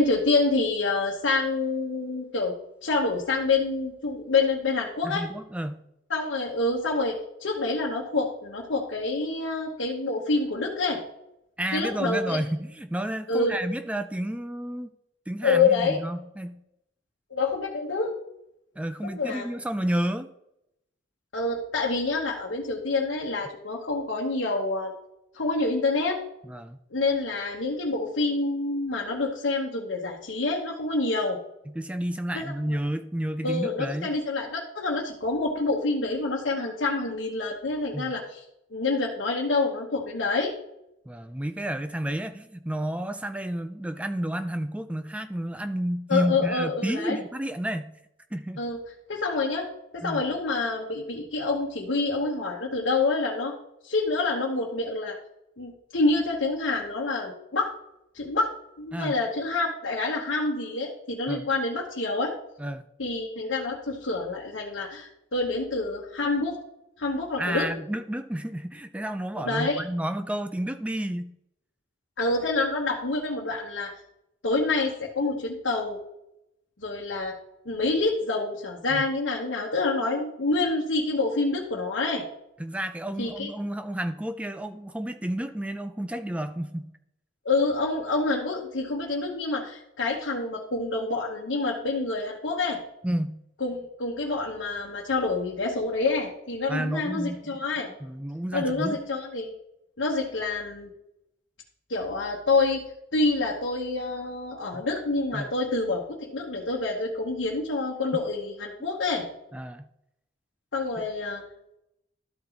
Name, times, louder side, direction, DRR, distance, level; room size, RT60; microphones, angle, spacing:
voice 1, 0.0-2.6 2.8-5.3 6.1-11.0 11.7-12.4 13.3-13.5 15.4-16.0 17.3-18.1 19.0-19.5 21.3-24.9 25.3-26.2 26.9-31.4 32.3-32.4 32.7-32.8 33.4-38.4 38.7-40.5 46.1-47.2 48.6-48.8 49.1-49.7 49.9-53.5 53.8-55.1 55.6-57.7 58.1-58.5 58.8-62.3 63.0-66.6 67.0-67.7 69.4-69.8 72.2-73.9 74.4-76.0 76.8-77.3 77.6-82.2 83.2-83.5 87.4-92.8 93.6-97.9 98.5-99.5 100.0-100.9 101.9-102.8 103.1-109.2 110.7-111.4, left 3 dB, 80° left, -2 dB, 1.1 m, -27 dB
voice 2, 5.0-5.8 11.6-14.9 15.3-16.6 18.8-20.3 26.4-26.8 31.7-34.1 37.9-38.2 41.1-47.9 48.3-48.7 50.0-50.2 58.9-59.2 61.3-61.5 62.6-62.9 67.4-71.3 78.9-79.0 82.6-86.9 93.0-93.4 96.7-97.6 98.0-99.0 104.7-104.8 105.3-105.5 109.5-109.9 111.0-111.1, right 1 dB, 5° right, 10 dB, 0.3 m, -31 dB
12.5 x 4.4 x 4.0 m, 0.82 s
head